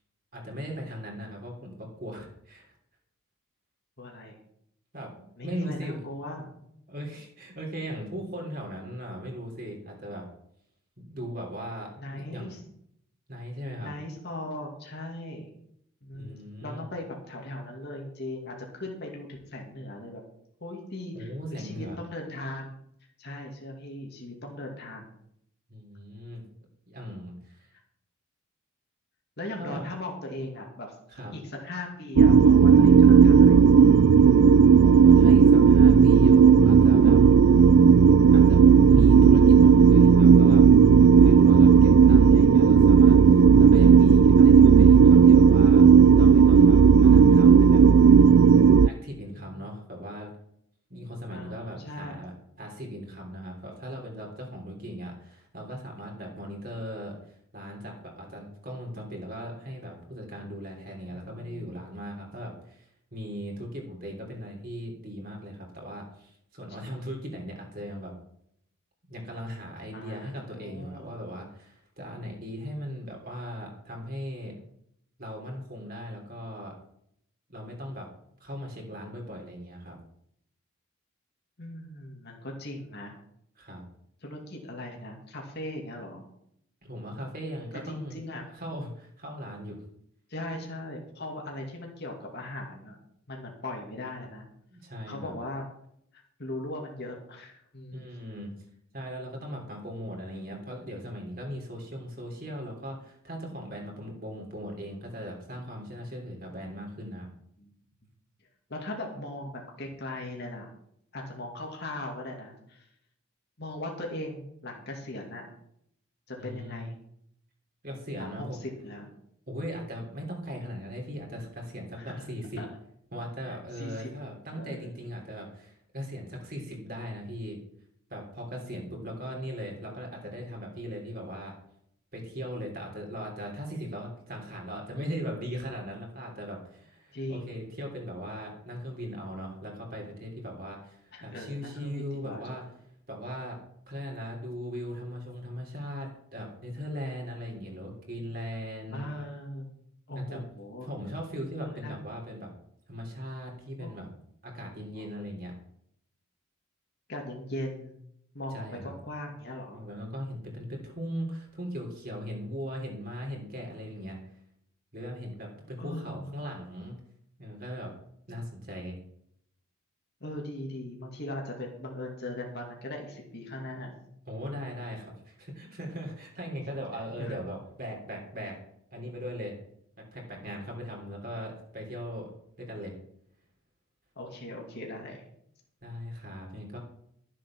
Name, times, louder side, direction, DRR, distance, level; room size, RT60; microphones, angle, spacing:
voice 1, 0.3-2.7 4.9-5.1 5.4-6.1 6.9-10.2 11.0-11.9 12.3-12.6 13.3-13.9 16.1-16.9 21.1-22.0 25.7-26.4 26.9-27.7 29.6-29.8 31.1-31.3 34.4-34.5 34.8-37.2 38.3-40.6 41.2-45.8 46.1-47.8 48.3-48.4 48.8-50.3 50.9-68.1 69.1-74.5 75.2-76.7 77.5-78.1 78.4-80.0 83.6-83.8 86.8-88.1 88.5-89.8 94.7-95.3 97.9-98.5 98.9-107.3 116.3-116.9 117.8-118.6 119.5-122.6 123.1-127.6 128.1-131.5 132.1-142.6 143.1-143.6 143.9-149.1 150.1-150.4 150.8-152.5 152.9-154.1 154.4-155.5 158.5-159.0 159.7-164.2 164.9-167.0 167.4-167.9 168.3-169.0 174.3-178.6 178.9-179.5 180.1-182.3 182.6-183.0 185.8-186.8, equal, 40° right, 0 dB, 3.4 m, -38 dB
voice 2, 4.0-4.3 5.4-6.6 12.0-12.6 13.8-15.5 16.0-20.2 20.6-22.8 23.2-25.2 29.4-30.9 31.3-33.8 49.3-49.6 51.3-52.3 60.9-61.7 69.9-71.1 81.6-83.1 84.2-86.3 87.7-88.5 90.3-93.0 93.3-94.4 95.1-95.7 96.4-98.1 107.6-107.7 108.7-110.7 111.1-112.8 113.6-115.5 116.3-117.0 118.1-119.1 122.0-122.1 122.6-122.7 123.7-124.2 124.5-124.9 128.6-128.7 137.1-137.6 141.1-142.5 148.9-149.7 150.1-150.9 151.6-152.0 153.8-154.0 157.1-158.0 158.3-159.8 165.8-166.3 170.2-173.9 177.2-177.4 184.2-185.2, left 1 dB, 50° left, 0 dB, 2.4 m, -39 dB
sound 1, 32.2-48.9, right 6 dB, 65° right, 0.3 m, -15 dB
13.5 x 7.7 x 6.0 m, 0.71 s
head